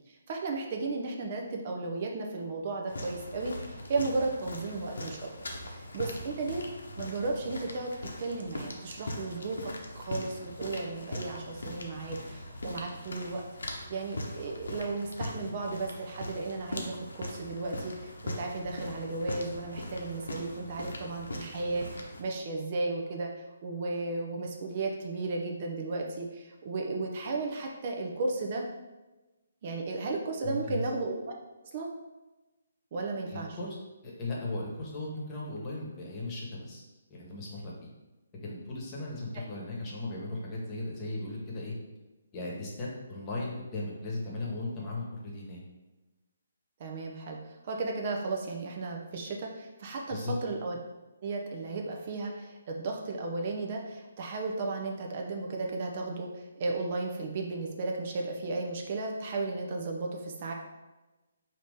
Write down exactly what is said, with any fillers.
فإحنا محتاجين إن إحنا نرتّب أولوياتنا في الموضوع ده كويس أوي، هي مجرد تنظيم وقت مش أكتر. بُص، أنت ليه ما تجرّبش إن أنت تقعد تتكلم معاه، تشرح له ظروفك خالص وتقول له أنا بقى لي عشر سنين معاك ومعاك طول الوقت، يعني آآ لو نستحمل بعض بس لحد لإن أنا عايزة آخد كورس دلوقتي، وأنت عارف إني داخل على جواز وأنا محتاج المصاريف، وأنت عارف طبعًا الحياة ماشية إزاي وكده، و ومسؤوليات كبيرة جدًا دلوقتي، و وتحاول حتى الكورس ده يعني هل الكورس ده ممكن ممتاز. ناخده أونلاين أصلًا والّا ما ينفعش؟ الكورس أ لأ، هو الكورس دوّة ممكن آخده أونلاين في أيام الشتا بس، يعني ده مسموح لك بيه، لكن طول السنة لازم تحضر هناك عشان هُم بيعملوا حاجات زي زي بيقولوا لِك كده إيه، يعني تيستات أونلاين قدّامك لازم تعملها وأنت معاهم already هناك. تمام حلو. هو كده، كده خلاص يعني إحنا في الشتا، فحتى الفترة بالضبط. الأولانية ديّة اللي هيبقى فيها الضغط الأولاني ده، تحاول طبعًا إن أنت تقدّم وكده، كده هتاخده آآ online في البيت بالنسبة لك مش هيبقى في أي مشكلة، تحاول إن أنت تضبّطه في الساعات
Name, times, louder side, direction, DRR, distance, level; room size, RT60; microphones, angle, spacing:
voice 1, 0.1-5.3 5.6-6.6 7.0-7.9 8.2-28.6 29.6-31.3 31.7-31.9 32.9-33.6 46.8-50.8 51.2-60.5, right 3 dB, 40° right, 0 dB, 0.6 m, -34 dB
sound 1, 2.9-22.2, left 1 dB, 75° left, 0.8 m, -41 dB
voice 2, 30.4-30.8 33.3-33.8 34.0-36.8 37.1-37.9 38.4-41.7 42.3-45.6 50.1-50.3, left 2 dB, 25° left, -4 dB, 1.2 m, -37 dB
4.9 x 2.8 x 3.6 m, 1.1 s
figure-of-eight pair, 145°, 0 cm